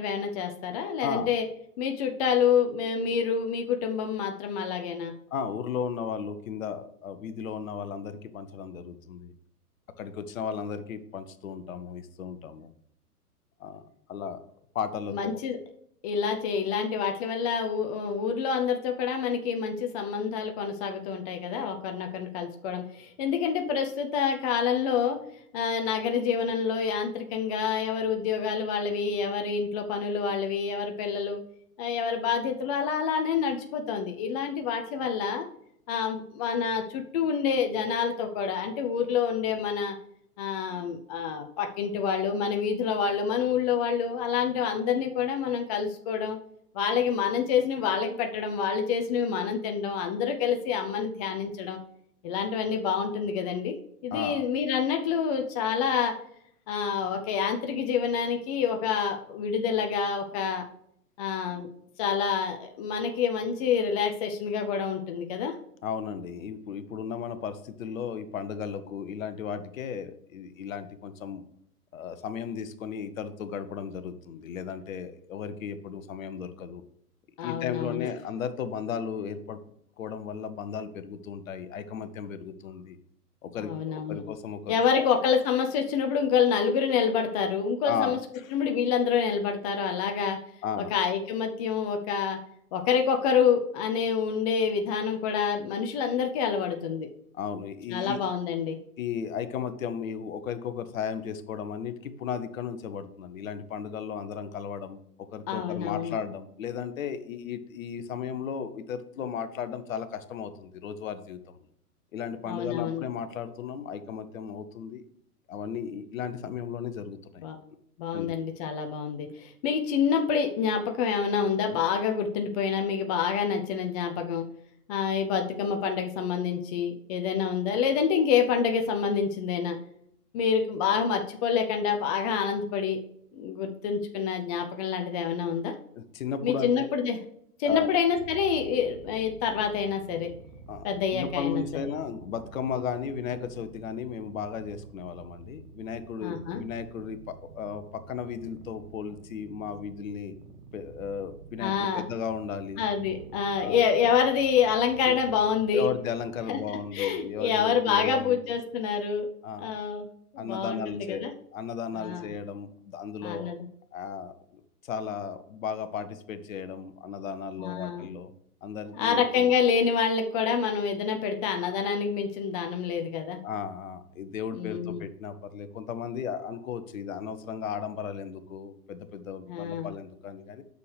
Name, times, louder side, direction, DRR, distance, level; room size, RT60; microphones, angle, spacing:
voice 1, 0.0-1.4 1.8-5.1 15.1-15.6 16.0-25.2 25.5-31.4 31.8-35.5 35.9-40.0 40.4-46.4 46.7-51.8 52.2-53.7 54.0-56.1 56.7-60.6 61.2-61.7 62.0-65.6 77.4-78.1 83.6-84.2 84.7-88.2 88.5-90.4 90.8-92.4 92.7-97.1 97.9-98.8 105.5-106.2 112.5-113.0 117.4-117.6 118.0-124.4 124.9-129.8 130.3-133.0 133.3-135.7 136.4-137.2 137.6-140.3 140.8-141.8 146.2-146.6 151.6-152.0 152.8-155.9 156.5-156.6 156.9-159.3 159.6-161.3 161.9-162.3 163.2-163.7 167.6-168.1 168.9-173.4 174.5-175.0 179.5-179.9, left 7 dB, 25° left, 4 dB, 0.5 m, -27 dB
voice 2, 5.3-9.3 10.0-12.7 13.6-13.8 14.1-14.4 14.7-15.4 54.1-54.4 65.8-71.4 71.9-76.8 77.4-79.6 80.0-83.0 83.4-85.1 87.8-88.5 90.6-90.9 97.3-98.2 99.0-105.0 105.3-111.6 112.1-115.0 115.5-117.2 118.1-118.3 136.0-136.9 137.6-137.9 140.7-140.8 141.1-150.4 150.7-152.8 153.6-153.8 155.1-155.2 155.6-158.4 159.4-159.7 160.4-161.2 161.5-163.5 163.9-168.3 168.6-169.5 173.4-180.6, left 7 dB, 55° left, 11 dB, 1.0 m, -35 dB
Purr, 138.1-157.4, right 5 dB, 60° right, 1.8 m, -48 dB
9.3 x 6.5 x 3.3 m, 0.72 s
figure-of-eight pair, 115°, 47 cm